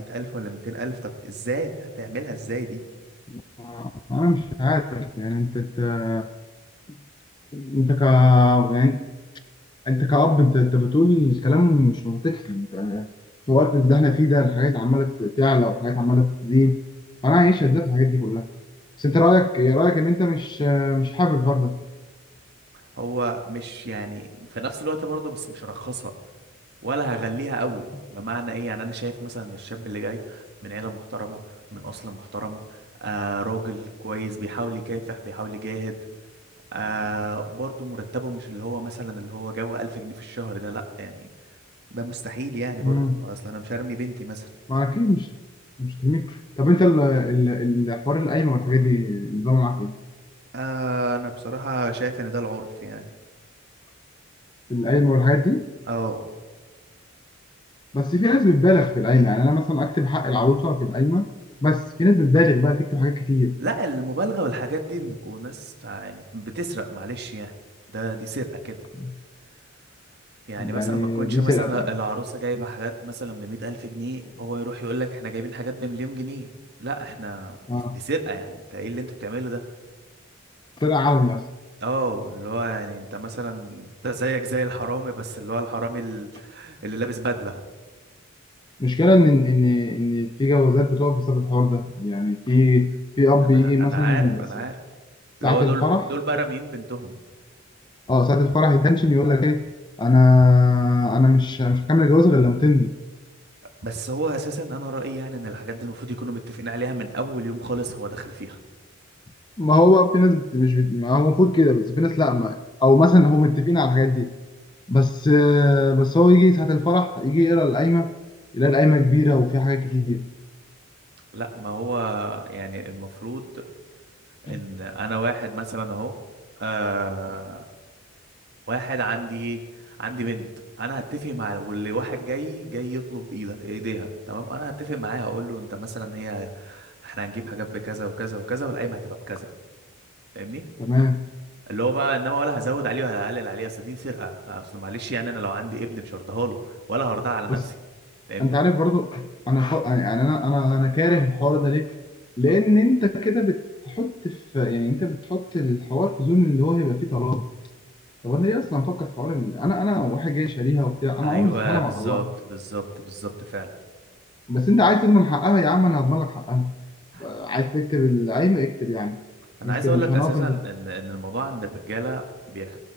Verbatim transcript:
مية ألف ولا ميتين ألف؟ طب ازاي هتعملها ازاي دي؟ آه، انا مش عارف يعني انت انت انت ك يعني انت كأب انت انت بتقول كلام مش منطقي. انت في الوقت اللي احنا فيه ده الحاجات عماله تعلى والحاجات عماله تزيد، فانا عايش ازاي في الحاجات دي كلها؟ بس انت رايك ايه؟ رايك ان انت مش مش حابب الحوار ده؟ هو مش يعني في نفس الوقت برضه، بس مش هرخصها ولا هغليها قوي. بمعنى ايه؟ يعني انا شايف مثلا الشاب اللي جاي من عيله محترمه، من اصل محترم، آه راجل كويس بيحاول يكافح بيحاول يجاهد، آه برضه مرتبه مش اللي هو مثلا اللي هو جو ألف جنيه في الشهر ده، لا يعني ده مستحيل يعني. برضه امم اصل انا مش هرمي بنتي مثلا. ما اكيد مش مش جميل. طب انت ال- ال- الحوار القايمه والحاجات دي نظام معاك ايه؟ آه انا بصراحه شايف ان ده العرف يعني. القايمه والحاجات دي. اه. بس في ناس بتبالغ في القايمه، يعني انا مثلا اكتب حق العروسه في القايمه، بس في ناس بتبالغ بقى تكتب حاجات كتير. لا المبالغه والحاجات دي بيبقوا ناس يعني بتسرق، معلش يعني، ده دي سرقه كده. يعني مثلا ما يعني تكونش دي مثلا سرقه. العروسه جايبه حاجات مثلا ب مية ألف جنيه، هو يروح يقول لك احنا جايبين حاجات بمليون جنيه. لا احنا دي, دي اه، سرقه يعني. انت ايه اللي انت بتعمله ده؟ طلع عالمي اصلا. اه اللي هو يعني انت مثلا ده زيك زي الحرامي، بس اللي هو الحرامي ال- اللي لابس بدله. المشكله ان ان ان في جوازات بتقف بسبب الحوار ده، يعني في في اب يجي انا انا مثلا عارف انا عارف اللي هو ساعه دول الفرح. دول بقى راميين بنتهم. اه، ساعه الفرح يتنشن يقول لك ايه، انا انا مش مش هكمل الجواز غير لما تنزل. بس هو اساسا انا رايي يعني ان الحاجات دي المفروض يكونوا متفقين عليها من اول يوم خالص هو داخل فيها. ما هو في ناس بت- مش بت... ما هو المفروض كده، بس في ناس لا، ما... او مثلا هم متفقين على الحاجات دي، بس آه، بس هو يجي ساعة الفرح يجي يقرا القايمة، يلاقي القايمة كبيرة وفيها حاجات كتير. لا ما هو يعني المفروض ان انا واحد مثلا اهو، آه واحد عندي عندي بنت، انا هتفق مع واللي واحد جاي جاي يطلب ايدها ايديها، تمام، انا هتفق معاه اقول له انت مثلا هي احنا هنجيب حاجات بكذا وكذا وكذا والقايمه هتبقى بكذا، فاهمني؟ تمام. اللي هو بقى انما ولا هزود عليه ولا هقلل عليه، اصل دي سرقه. اصل معلش يعني انا لو عندي ابن مش هرضاها له ولا هرضاها على بس نفسي، انت فاهمني؟ عارف برضو، انا ح... يعني انا انا انا كاره الحوار ده ليه؟ لان انت كده بتحط في، يعني انت بتحط الحوار في زون اللي هو هيبقى فيه طلاق. طب انا ليه اصلا افكر في حوار إن انا انا واحد جاي شاريها وبتاع، انا عمري ايوه استحاله ما اطلقها. بالظبط بالظبط بالظبط فعلا. بس انت عايز تضمن حقها، يا عم انا هضمن لك حقها. عايز تكتب القايمه اكتب يعني، انا عايز اكتب اقول مش لك هنقف اساسا ان ان إن الموضوع عند الرجاله بيخ...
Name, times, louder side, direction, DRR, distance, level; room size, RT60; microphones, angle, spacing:
voice 1, 0.0-2.8 22.9-26.1 26.8-31.4 31.7-36.0 36.7-41.3 41.9-44.5 50.5-53.0 55.9-56.2 63.6-67.5 67.9-68.9 70.5-76.5 76.8-79.7 81.8-87.6 93.4-94.7 95.4-97.2 103.8-108.6 121.3-123.7 124.5-126.1 126.6-127.7 128.7-130.5 130.8-139.5 140.3-140.7 141.7-147.7 148.3-148.6 161.2-163.7 167.1-167.3 169.6-172.8, right 2 dB, 55° right, 5 dB, 1.6 m, -30 dB
voice 2, 3.3-6.3 7.5-9.0 9.9-13.1 13.5-16.8 17.2-18.5 19.0-21.8 42.8-43.3 44.7-45.3 45.8-50.0 54.7-55.7 57.9-61.3 61.6-63.6 69.0-69.1 70.6-71.9 77.7-78.0 80.8-81.4 88.8-94.4 95.4-96.1 98.1-99.7 100.0-102.9 109.6-114.3 114.9-118.1 118.5-120.3 124.5-124.6 140.8-141.3 147.5-147.6 148.4-151.9 152.4-157.5 158.2-162.3 164.5-166.7 167.2-169.2 169.6-170.6, left 2 dB, 20° left, 10 dB, 0.5 m, -20 dB
17.5 x 12.0 x 4.8 m, 1.3 s
head